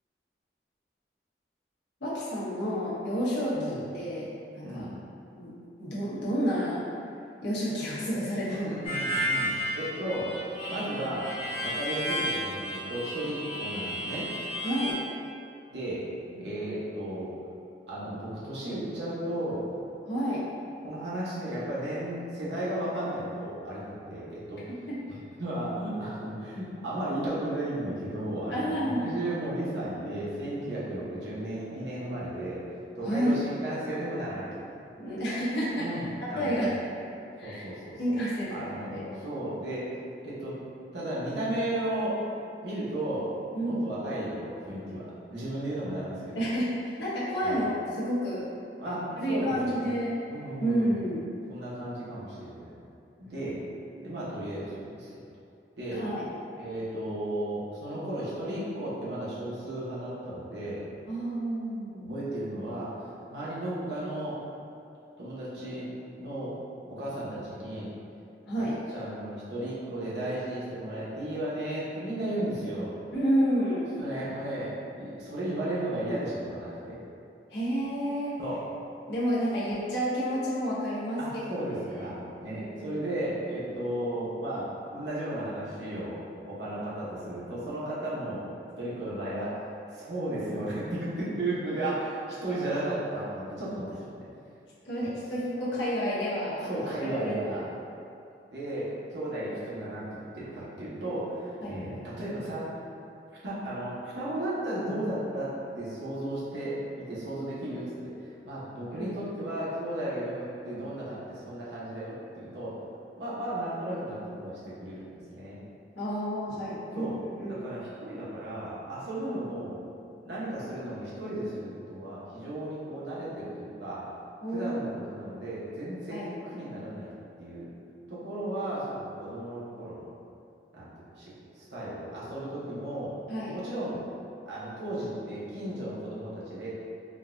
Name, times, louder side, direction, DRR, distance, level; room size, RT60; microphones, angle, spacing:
voice 1, 2.0-4.3 4.5-4.9 5.3-5.5 5.8-6.9 7.4-8.7 14.6-15.0 16.3-16.5 20.1-20.4 24.9-25.0 28.5-29.2 33.0-33.4 35.0-35.9 36.2-36.7 37.4-37.6 38.0-39.0 43.5-43.9 46.4-48.5 48.8-50.1 50.6-51.2 53.3-53.4 55.9-56.3 61.1-62.1 68.5-68.8 73.1-73.9 77.5-78.3 79.1-82.2 82.6-83.2 94.9-97.6 101.6-101.8 108.9-109.2 116.0-117.6 124.4-124.8 126.1-126.3 133.3-133.6, equal, 75° left, -8 dB, 0.8 m, -30 dB
voice 2, 4.6-4.9 8.5-10.3 10.7-11.3 11.6-14.3 15.7-16.0 16.4-17.3 17.9-19.7 20.8-24.7 25.1-32.6 32.9-34.5 35.8-36.8 37.4-38.2 38.5-39.9 40.2-40.6 40.9-42.2 42.6-43.3 43.6-45.0 45.3-46.4 47.4-47.6 48.8-49.9 50.3-51.0 51.5-52.8 53.2-53.6 54.0-55.2 55.8-56.0 56.6-60.9 62.0-62.9 63.3-64.4 65.2-65.9 66.2-66.5 66.9-67.9 68.6-68.7 68.9-72.9 74.0-77.0 78.4-78.7 81.2-86.2 86.5-88.4 88.8-94.2 95.0-95.1 96.7-97.7 98.5-100.1 100.3-102.7 103.4-112.8 113.2-115.6 116.5-116.6 116.9-117.2 117.5-119.8 120.2-124.0 124.5-127.1 127.4-127.7 128.1-130.1 130.7-130.9 131.2-131.3 131.5-133.1 133.5-134.0 134.5-136.7, right 1 dB, 80° right, -8 dB, 0.9 m, -34 dB
Harmonica, 8.8-14.9, equal, 35° left, 1.1 m, -32 dB
3.7 x 2.3 x 2.5 m, 2.5 s
head